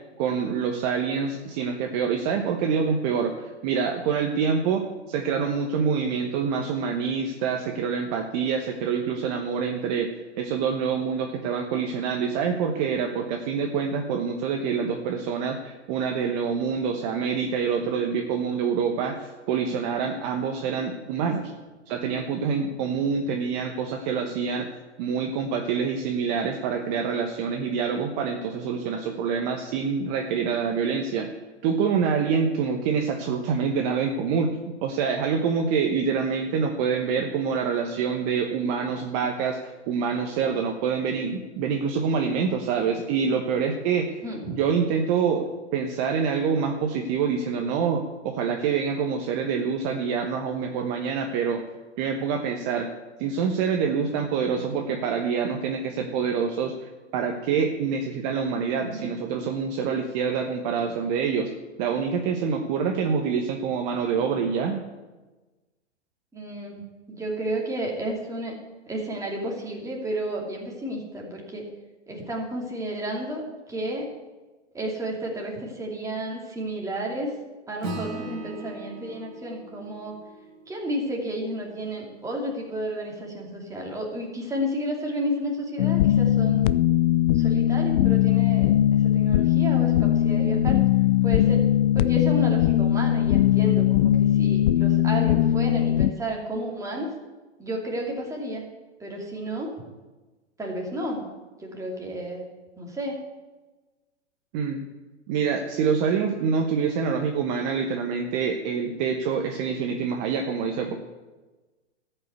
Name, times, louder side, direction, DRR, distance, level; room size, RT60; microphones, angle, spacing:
voice 1, 0.2-3.3 3.6-10.1 10.4-21.5 21.9-24.7 25.0-31.3 31.6-44.1 44.5-51.6 52.0-52.9 53.2-61.5 61.8-64.8 104.5-104.8 105.3-110.9, right 6 dB, 35° right, 3 dB, 1.1 m, -26 dB
voice 2, 44.1-44.6 58.7-59.1 64.1-64.3 66.3-66.8 67.1-68.5 68.9-71.7 72.1-74.1 74.7-77.3 77.7-80.2 80.7-86.8 87.3-90.8 91.2-91.6 91.9-97.1 97.6-98.7 99.0-99.7 100.6-101.2 101.6-102.4 102.8-103.2, right 1 dB, 10° right, -1 dB, 2.7 m, -32 dB
Acoustic guitar / Strum, 77.8-82.6, right 2 dB, 65° right, 2.3 m, -39 dB
sound 1, 85.8-96.1, left 12 dB, 45° left, 0.5 m, -20 dB
13.5 x 5.7 x 8.2 m, 1.2 s
hypercardioid pair, 120°, 35 cm